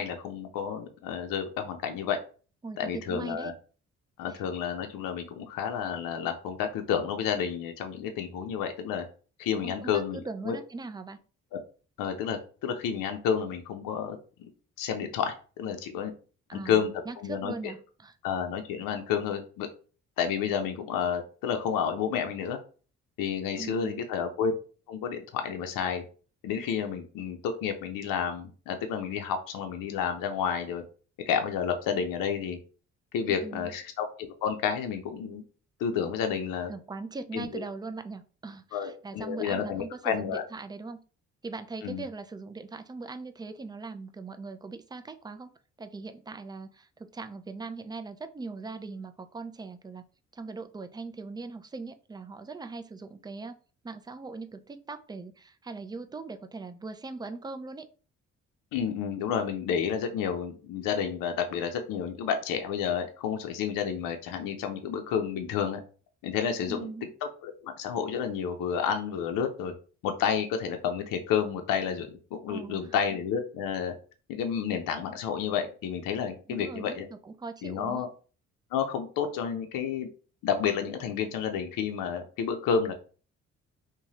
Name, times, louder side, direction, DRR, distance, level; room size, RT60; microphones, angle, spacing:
voice 1, 0.0-2.2 2.8-3.5 4.2-9.1 9.4-10.6 11.5-11.6 12.0-14.5 14.8-16.1 16.5-16.9 17.2-17.7 18.2-19.7 20.2-22.6 23.2-24.5 24.9-26.0 26.4-30.8 31.3-32.6 33.1-35.4 35.8-36.7 37.3-37.5 38.7-40.4 41.8-42.0 58.7-65.8 66.2-66.9 67.2-69.7 70.0-73.9 74.3-77.1 77.6-78.1 78.7-80.1 80.4-82.9, left 7 dB, 65° left, 6 dB, 0.6 m, -30 dB
voice 2, 2.6-3.5 4.3-4.4 9.6-11.2 16.5-18.1 23.6-24.1 33.3-33.7 36.7-41.0 41.4-45.5 45.8-50.0 50.3-53.6 53.8-57.9 66.7-67.1 72.5-73.0 76.5-78.1, right 3 dB, 10° right, 9 dB, 0.3 m, -40 dB
2.6 x 2.2 x 3.0 m, 0.38 s
hypercardioid pair, 45°, 35 cm